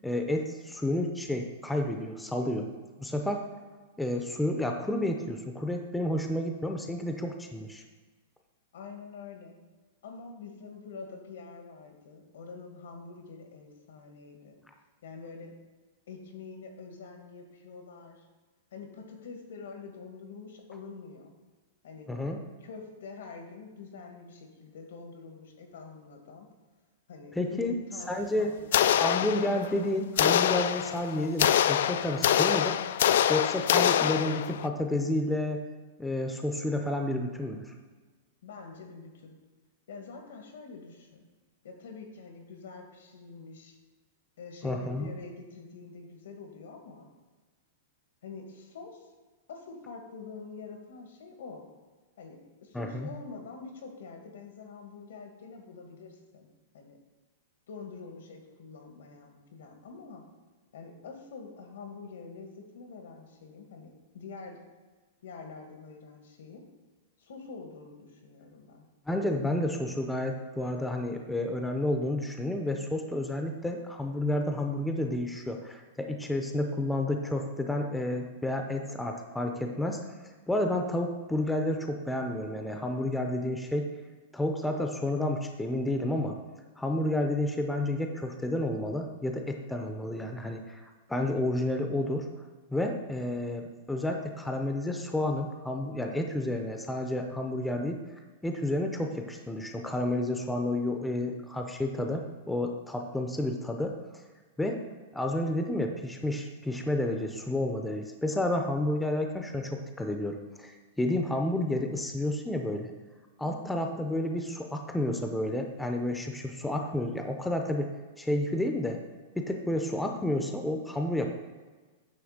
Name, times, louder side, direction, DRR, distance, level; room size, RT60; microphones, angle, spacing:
voice 1, 0.0-2.7 3.0-3.4 4.0-7.8 22.1-22.4 27.3-27.8 28.1-28.5 29.0-32.8 33.3-35.6 36.0-37.7 44.6-45.1 52.7-53.1 69.1-80.0 80.5-83.9 84.3-86.3 86.8-90.8 91.1-92.3 92.7-98.0 98.4-104.0 104.6-104.8 105.1-112.9 113.4-117.9 118.2-119.0 119.3-121.3, left 1 dB, 5° left, 3 dB, 0.6 m, -30 dB
voice 2, 8.7-9.5 10.0-14.6 15.0-15.5 16.1-18.2 18.7-21.3 21.8-22.1 22.6-26.5 27.1-29.2 38.4-39.3 39.9-41.3 41.6-43.8 44.4-47.1 48.2-49.1 49.5-51.6 52.2-56.5 56.7-57.0 57.7-60.2 60.7-64.6 65.2-66.6 67.2-68.9 113.4-113.8, left 4 dB, 85° left, 3 dB, 1.8 m, -46 dB
sound 1, 28.7-29.8 30.2-34.7, left 10 dB, 70° left, 0.3 m, -25 dB
9.4 x 3.2 x 6.5 m, 1.3 s
supercardioid pair, 160°, 0 cm